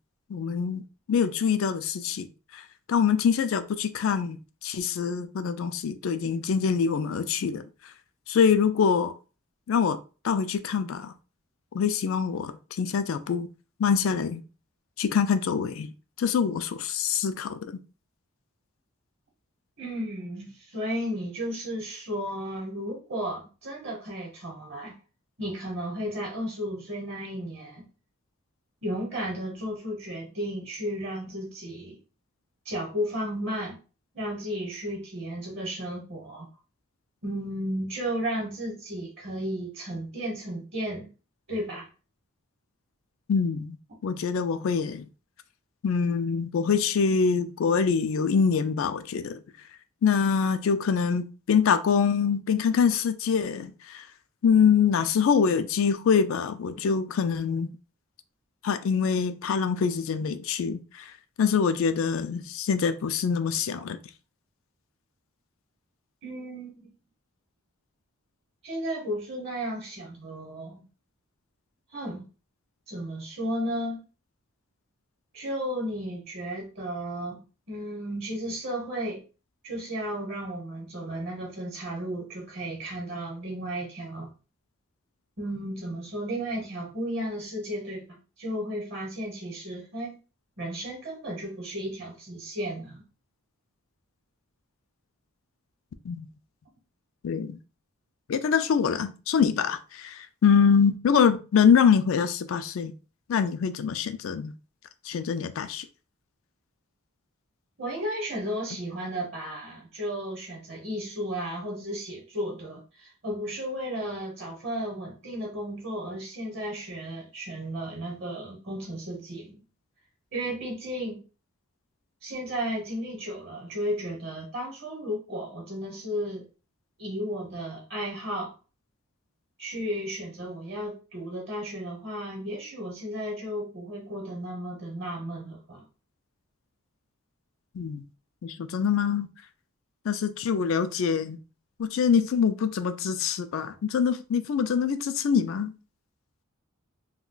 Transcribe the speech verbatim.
我们没有注意到的事情。当我们停下脚步去看，其实很多东西都已经渐渐离我们而去了。所以，如果让我倒回去看吧，我会希望我停下脚步，慢下来，去看看周围。这是我所思考的。嗯，所以你就是说，如果真的可以重来，你可能会在二十五岁那一年，勇敢的做出决定，去让自己脚步放慢，让自己去体验这个生活。嗯，就让自己可以沉淀沉淀，对吧？嗯，我觉得我会耶。嗯，我会去国外旅游一年吧，我觉得，那就可能边打工边看看世界。嗯，哪时候我有机会吧，我就可能怕，因为怕浪费时间没去，但是我觉得现在不是那么想了。嗯，现在不是那样想的哦。哼，怎么说呢？就你觉得，嗯，其实社会就是要让我们走了那个分岔路，就可以看到另外一条，嗯，怎么说，另外一条不一样的世界，对吧？就会发现其实，哎，人生根本就不是一条直线啊。对，别单单说我了，说你吧。嗯，如果能让你回到十八岁，那你会怎么选择呢？选择你的大学？我应该会选择我喜欢的吧，就选择艺术啊，或者是写作的，而不是为了找份稳定的工作而现在学选了那个工程设计。因为毕竟现在经历久了，就会觉得当初如果我真的是以我的爱好去选择我要读的大学的话，也许我现在就不会过得那么的纳闷了吧。嗯，你说真的吗？但是据我了解，我觉得你父母不怎么支持吧？你真的，你父母真的会支持你吗？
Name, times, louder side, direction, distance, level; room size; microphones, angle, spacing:
voice 1, 0.3-0.8 1.1-2.3 2.5-2.6 2.9-7.6 8.3-9.1 9.7-10.0 10.2-11.1 11.7-13.5 13.8-14.4 15.0-15.9 16.2-17.8 43.3-43.8 44.0-45.1 45.8-49.4 50.0-54.1 54.4-57.7 58.6-61.1 61.4-64.0 96.0-96.3 97.2-97.6 98.3-102.9 103.3-104.5 105.0-105.8 137.7-138.0 138.4-139.3 140.1-141.4 141.8-145.7, left 6 dB, 65° left, 0.3 m, -24 dB
voice 2, 19.8-24.9 25.4-27.9 28.8-32.0 32.6-33.8 34.1-36.5 37.2-41.1 41.5-41.9 66.2-66.9 68.6-70.9 71.9-72.3 72.9-74.0 75.3-79.2 79.6-84.3 85.4-90.2 90.6-93.0 107.8-119.6 120.3-121.2 122.2-126.5 127.0-128.5 129.6-135.9, equal, 50° right, 0.9 m, -34 dB
2.3 x 2.2 x 3.7 m
head